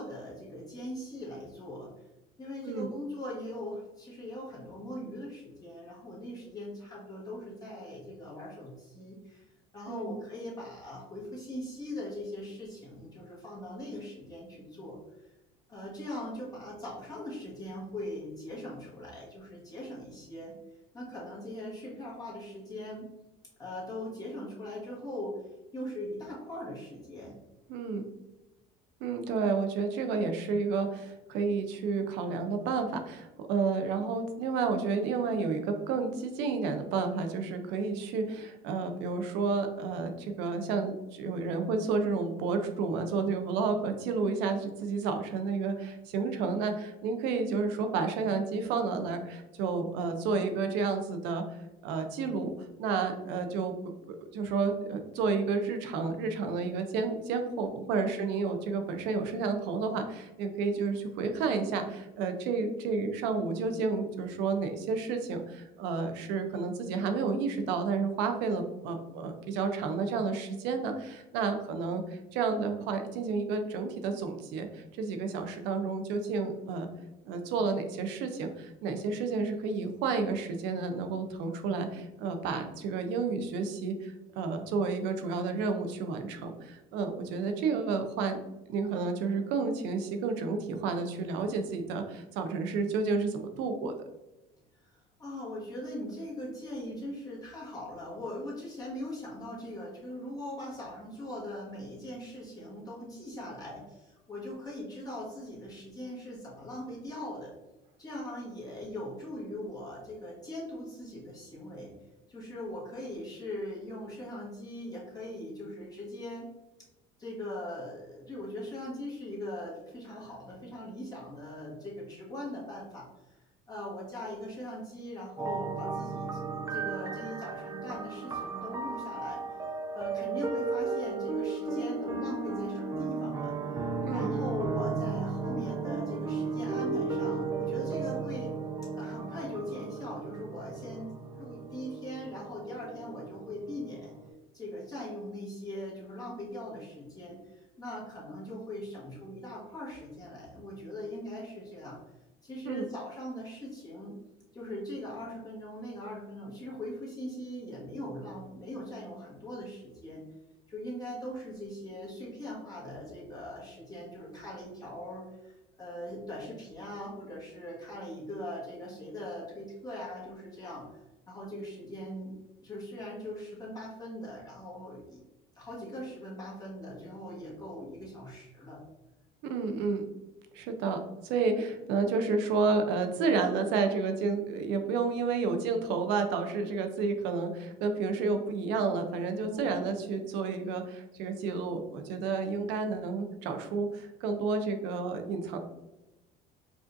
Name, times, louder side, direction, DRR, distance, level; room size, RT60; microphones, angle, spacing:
voice 1, 0.0-1.9 2.4-9.4 9.7-15.3 15.7-20.5 20.9-23.1 23.6-25.4 25.7-27.4 57.9-58.2 94.8-107.5 108.0-111.9 112.3-116.5 117.2-123.4 123.7-129.4 129.9-138.6 138.9-144.1 144.5-152.0 152.4-154.2 154.5-160.2 160.7-172.4 172.6-175.2 175.5-178.8 189.4-189.7, left 1 dB, 20° left, -5 dB, 1.1 m, -41 dB
voice 2, 27.7-28.0 29.0-51.4 51.8-52.5 52.8-53.7 54.1-76.9 77.3-88.4 88.7-93.9 134.0-134.3 152.6-152.8 179.4-180.1 180.5-195.6, right 4 dB, 75° right, 6 dB, 0.6 m, -31 dB
sound 1, 125.4-144.3, right 4 dB, 20° right, 0.5 m, -35 dB
4.8 x 2.4 x 2.6 m, 0.98 s
cardioid pair, 115°, 18 cm